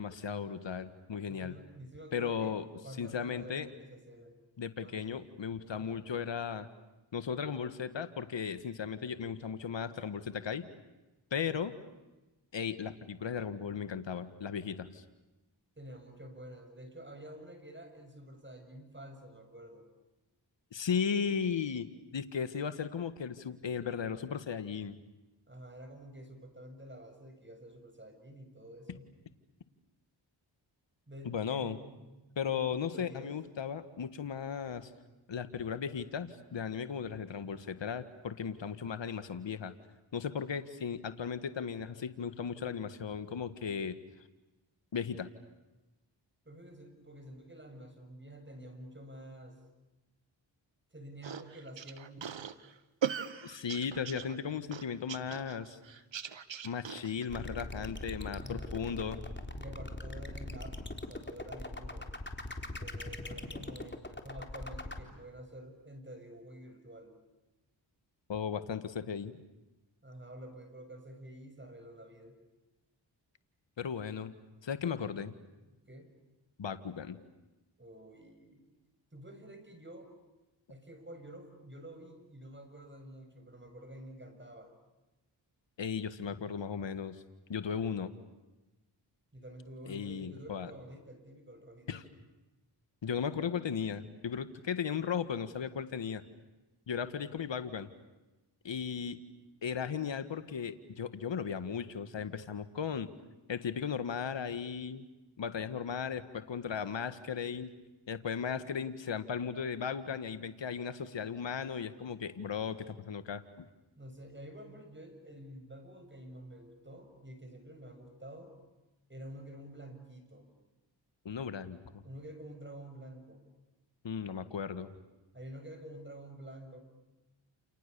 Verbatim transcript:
demasiado brutal, muy genial. Pero sinceramente, de pequeño me gusta mucho era, no solo Dragon Ball Z, porque sinceramente yo- me gusta mucho más Dragon Ball Z Kai, pero ey, las películas de Dragon Ball me encantaban, las viejitas. Tenía muchas buenas. De hecho, había una que era el Super Saiyajin falso, me acuerdo. Sí, dice que ese iba a ser como que el, su- el verdadero Super Saiyajin. Ajá, era como que supuestamente la base de que iba a ser Super Saiyajin y todo eso. De, Bueno, pero no sé, a mí me diez. gustaba mucho más las películas viejitas de anime como de las de Dragon Ball Z, era porque me gusta mucho más la animación vieja. No sé por qué, sí, actualmente también es así, me gusta mucho la animación como que viejita. Pues porque, si- porque siento que la animación vieja tenía mucho más. Se tenía como que lo hacía único. Sí, te hacía sentir como un sentimiento más, más chill, más relajante, más profundo. Y aparte todo era en blanco, o sea, todo era dibujo. No, no era como, como actualmente que pudiera ser entre dibujo y virtual. O bastante C G I. Ajá, o le pueden colocar C G I y se arregla la vida. Pero bueno, ¿sabes qué me acordé? ¿Qué? Bakugan. Uy. ¿Tú puedes creer que yo, es que jo, yo lo, yo lo vi y no me acuerdo de mucho, pero me acuerdo que a mí me encantaba. Ey, yo sí me acuerdo más o menos. Yo tuve uno. Yo también tuve uno, yo, yo Y, tuve el joder, protagonista, el típico, el rojito. yo no me acuerdo cuál tenía. Yo creo que tenía un rojo, pero no sabía cuál tenía. Yo era feliz con mi Bakugan. Y era genial porque yo, yo me lo veía mucho. O sea, empezamos con el típico normal ahí, batallas normales, después contra Masquerade. Y después de Masquerade se van para el mundo de Bakugan y ahí ven que hay una sociedad de humanos y es como que, bro, ¿qué está pasando acá? No sé, ahí por ejemplo, yo el, el Bakugan que ahí más me gustó y el que siempre me ha gustado era uno que era un blanquito, Uno blanco. uno que era como un dragón blanco. Mm, no me acuerdo. Hay uno que era como un dragón blanco.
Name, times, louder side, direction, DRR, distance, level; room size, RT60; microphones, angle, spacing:
voice 1, 0.0-1.5 2.1-2.6 3.0-3.7 4.6-6.7 7.1-10.7 11.3-11.7 12.5-15.0 20.7-25.0 31.2-31.8 32.4-34.9 35.3-39.7 40.1-44.0 44.9-45.3 53.4-55.8 56.6-59.2 68.3-69.4 73.8-74.3 74.6-75.3 76.6-77.2 85.8-87.2 87.5-88.1 89.9-90.7 91.9-92.0 93.0-96.2 96.9-97.9 98.6-99.2 99.6-103.1 103.5-105.0 105.4-107.7 108.1-113.7 121.3-122.0 124.0-124.9, left 7 dB, 65° left, 11 dB, 1.7 m, -36 dB
voice 2, 1.3-2.5 2.8-4.4 4.8-5.3 5.7-6.1 11.4-11.8 15.8-19.9 25.5-29.1 31.1-33.4 46.5-49.6 50.9-52.5 58.4-58.7 59.6-62.1 62.6-67.1 70.0-72.4 74.9-75.0 75.6-76.1 77.8-78.7 79.1-80.1 80.7-84.7 89.3-92.0 114.0-118.5 119.1-120.5 122.0-123.4 125.3-126.8, right 1 dB, 25° right, 6 dB, 7.2 m, -49 dB
sound 1, 51.2-57.3, right 8 dB, 65° right, 1.4 m, -39 dB
sound 2, 57.3-65.0, left 2 dB, 20° left, 3.8 m, -41 dB
29.5 x 29.0 x 6.9 m, 1.1 s
cardioid pair, 40°, 48 cm